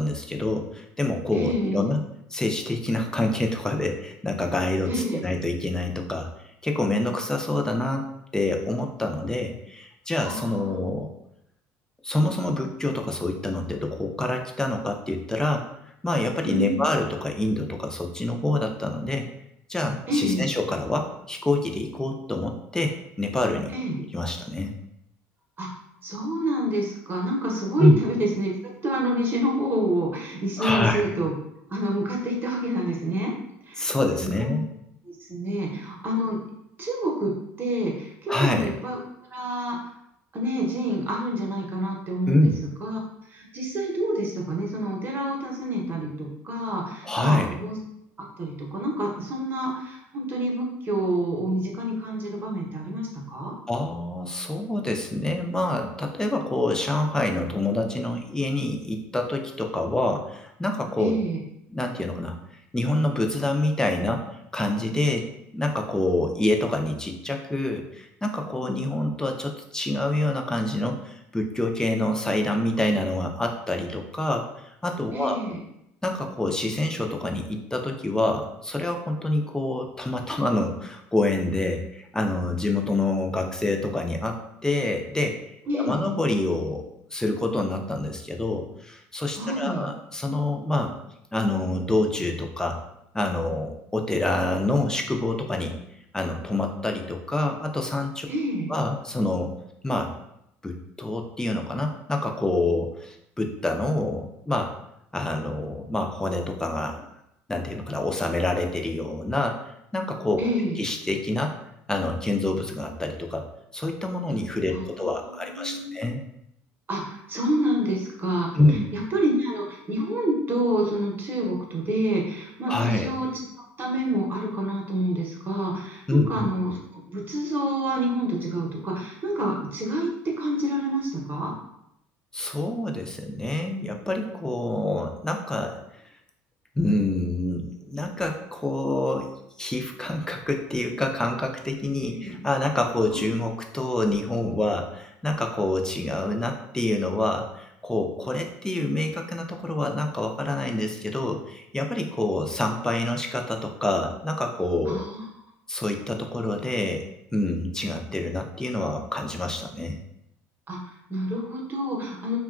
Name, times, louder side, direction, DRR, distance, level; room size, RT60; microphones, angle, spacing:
voice 1, 0.0-2.0 2.3-6.3 6.6-8.0 8.3-11.1 12.0-15.6 16.0-19.2 19.7-23.7 24.1-24.8 27.8-28.0 30.6-31.0 33.8-34.7 38.3-38.7 42.3-42.6 47.0-47.5 53.7-61.1 61.7-62.4 62.7-64.2 64.5-75.4 76.0-85.4 85.7-86.8 87.1-90.9 91.3-92.8 93.1-95.7 96.1-98.3 98.7-99.5 99.8-100.1 100.6-104.7 105.1-107.1 107.5-109.6 109.9-110.4 110.8-111.5 111.9-113.4 113.7-116.2 118.6-118.9 122.7-123.1 126.1-126.5 132.3-135.8 136.8-139.3 139.6-155.0 155.7-160.0, left 2 dB, 10° left, 3 dB, 0.4 m, -26 dB
voice 2, 1.3-1.8 4.9-5.2 10.2-10.8 16.4-16.8 20.1-20.5 23.7-23.9 25.6-25.7 26.0-31.3 31.7-33.3 33.7-34.0 34.2-34.6 35.0-36.4 36.8-37.3 37.6-39.0 39.3-39.8 40.3-42.5 42.8-43.0 43.3-47.7 48.2-53.6 61.0-61.4 75.1-75.6 85.7-86.1 89.4-89.9 98.3-98.7 110.4-110.8 114.7-116.1 116.9-118.6 118.9-123.3 123.8-131.5 142.1-142.4 143.1-143.2 154.9-155.3 160.7-162.4, right 1 dB, 30° right, -1 dB, 0.8 m, -28 dB
2.7 x 2.2 x 2.4 m, 0.80 s
supercardioid pair, 80°, 6 cm